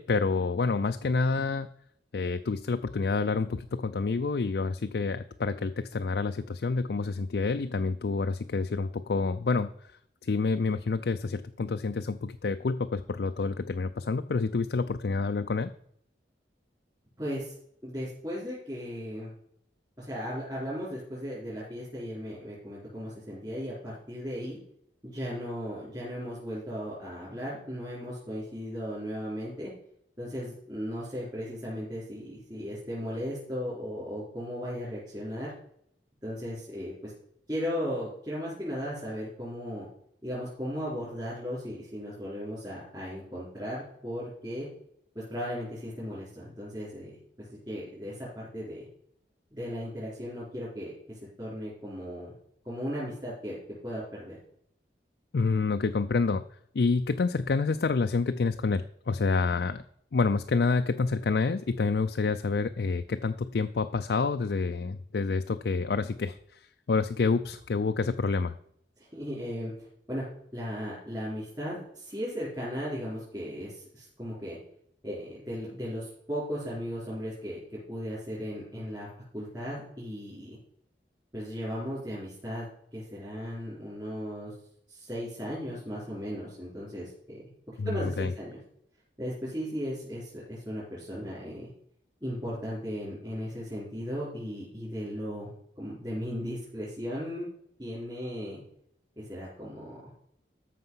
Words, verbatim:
Pero bueno, más que nada, eh, tuviste la oportunidad de hablar un poquito con tu amigo y ahora sí que para que él te externara la situación de cómo se sentía él y también tú ahora sí que decir un poco, bueno, sí me, me imagino que hasta cierto punto sientes un poquito de culpa pues por lo, todo lo que terminó pasando, pero sí tuviste la oportunidad de hablar con él. Pues, después de que, o sea, habl hablamos después de de la fiesta y él me me comentó cómo se sentía, y a partir de ahí ya no ya no hemos vuelto a hablar, no hemos coincidido nuevamente. Entonces, no sé precisamente si si esté molesto o o cómo vaya a reaccionar. Entonces, eh, pues, quiero quiero más que nada saber cómo, digamos, cómo abordarlo si si nos volvemos a a encontrar, porque, pues, probablemente sí esté molesto. Entonces, eh, pues, que de esa parte de de la interacción no quiero que que se torne como como una amistad que que pueda perder. Mm, ok, comprendo. ¿Y qué tan cercana es esta relación que tienes con él? O sea, bueno, más que nada, ¿qué tan cercana es? Y también me gustaría saber eh, qué tanto tiempo ha pasado desde, desde esto que ahora sí que, ahora sí que, ups, que hubo que ese problema. Sí, em, bueno, la la amistad sí es cercana, digamos que es es como que, eh, del de los pocos amigos hombres que que pude hacer en en la facultad, y pues llevamos de amistad que serán unos seis años más o menos. Entonces, eh, poquito más Mm, de ok. seis años. Después sí, sí es es es una persona, eh, importante en en ese sentido, y y de lo como de mi indiscreción tiene, ¿qué será? Como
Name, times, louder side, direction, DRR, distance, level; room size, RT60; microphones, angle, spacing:
voice 1, 0.0-1.7 2.1-9.7 10.2-15.7 55.3-56.4 56.7-59.8 60.1-68.5 87.8-88.3, left 4 dB, 70° left, 8 dB, 0.5 m, -28 dB
voice 2, 17.2-17.5 17.8-19.3 20.0-24.6 25.0-29.7 30.2-35.5 36.2-37.1 37.5-39.9 40.2-44.7 45.1-48.9 49.5-52.3 52.6-53.6 53.8-54.4 69.0-69.7 70.1-70.2 70.5-74.6 75.0-79.1 79.3-80.6 81.3-82.7 82.9-84.5 84.9-87.4 87.7-88.6 89.2-91.7 92.2-95.5 95.8-97.5 97.8-98.6 99.2-100.1, equal, 20° right, -10 dB, 4.3 m, -36 dB
13.5 x 5.5 x 5.6 m, 0.71 s
head